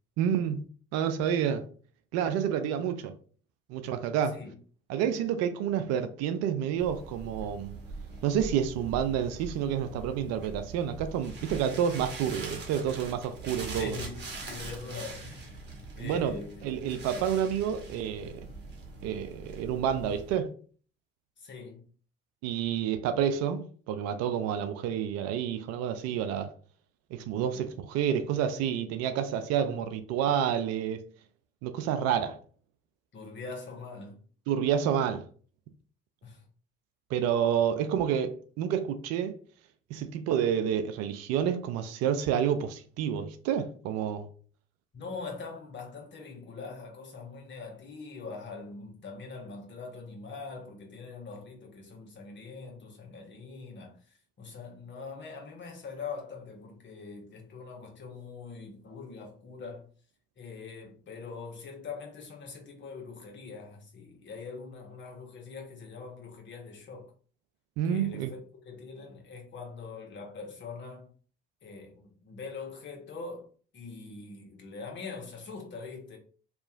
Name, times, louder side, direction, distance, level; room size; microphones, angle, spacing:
voice 1, 0.2-0.6 0.9-1.7 2.1-3.1 3.7-4.4 4.9-7.8 8.2-14.0 16.0-18.4 19.0-20.5 22.4-26.5 27.1-31.0 31.6-32.4 34.5-35.3 37.1-39.4 39.9-44.3 67.8-68.3, right 9 dB, 60° right, 0.4 m, -29 dB
Rope Sound, 6.8-20.4, right 3 dB, 35° right, 1.1 m, -43 dB
voice 2, 13.8-16.7 21.4-21.9 27.4-27.7 29.6-29.8 33.1-34.2 36.2-36.4 44.9-54.0 54.4-59.9 60.4-67.1 67.8-71.1 71.6-73.5 73.7-76.2, left 4 dB, 40° left, 1.0 m, -43 dB
2.8 x 2.3 x 2.3 m
hypercardioid pair, 60°, 29 cm